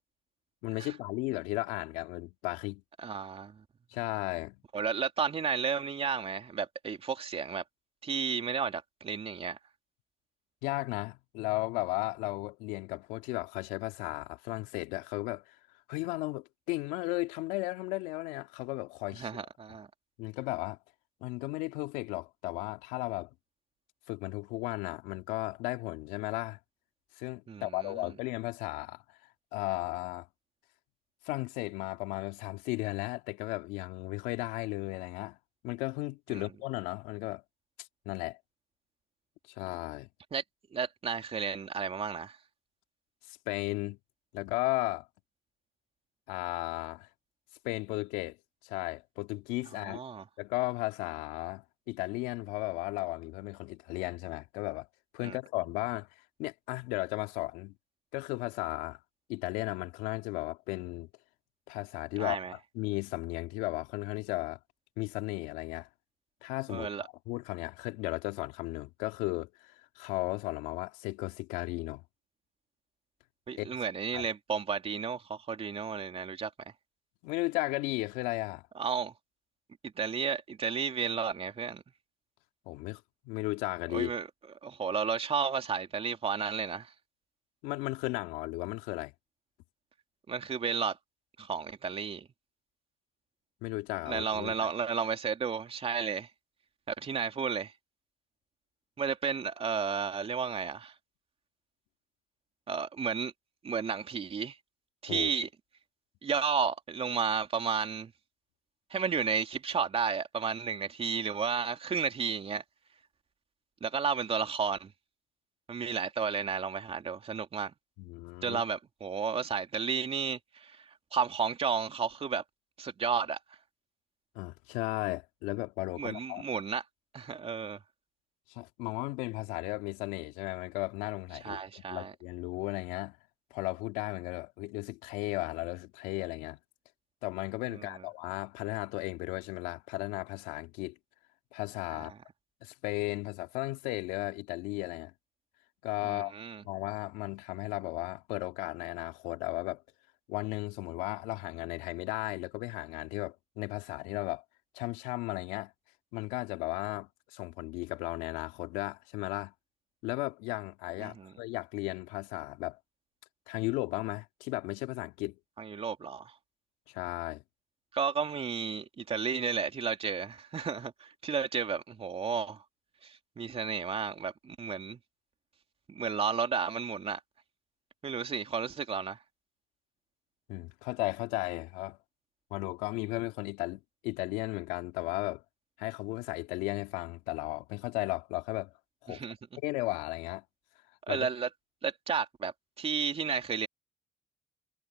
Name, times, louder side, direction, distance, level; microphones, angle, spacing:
voice 1, 0.6-2.8 3.9-4.6 10.6-15.6 15.9-19.3 20.2-20.8 21.2-23.3 24.1-26.6 27.2-29.0 29.5-30.3 31.2-35.4 35.6-37.4 38.1-38.4 39.5-40.1 43.3-44.0 44.3-45.1 46.3-47.1 47.6-48.4 48.6-50.0 50.4-54.9 55.1-56.1 56.4-57.7 58.1-59.0 59.3-61.1 61.7-62.4 62.7-64.6 65.0-65.9 66.4-72.0 73.6-73.7 74.1-74.2 77.2-78.6 82.7-84.1 87.6-89.1 93.6-94.7 105.1-105.3 118.0-118.6 124.3-126.4 128.5-131.6 131.9-133.2 133.5-136.6 137.2-140.9 141.5-142.1 142.6-145.1 145.8-146.3 146.6-149.8 150.3-154.4 154.7-155.7 156.1-159.5 160.0-162.8 163.5-165.4 166.9-167.4 180.5-182.0 182.5-185.4 185.8-188.7 189.0-189.2 189.6-190.4 191.1-191.3, left 21 dB, 85° left, 2.4 m, -35 dB
voice 2, 3.0-3.6 4.7-7.6 8.0-9.6 19.2-19.9 27.5-28.1 36.3-36.5 40.3-40.4 40.7-42.4 49.8-50.2 55.2-55.4 62.2-62.5 66.7-67.0 73.5-76.5 78.7-79.1 79.8-81.8 83.9-84.3 84.6-86.9 90.3-91.0 91.4-92.3 94.1-96.3 96.9-97.7 99.0-100.9 102.7-103.3 103.6-104.6 105.0-105.5 106.2-108.1 108.9-112.6 113.8-114.9 115.7-117.7 118.4-122.4 122.8-123.4 126.0-126.8 127.1-127.8 131.4-132.1 137.7-137.8 141.9-142.2 146.0-146.6 161.0-161.3 165.6-166.3 167.9-172.6 173.0-175.0 175.9-177.2 178.0-179.2 189.1-189.4 191.1-191.5 191.8-193.7, right 6 dB, 45° right, 3.0 m, -32 dB
hypercardioid pair, 50°, 13 cm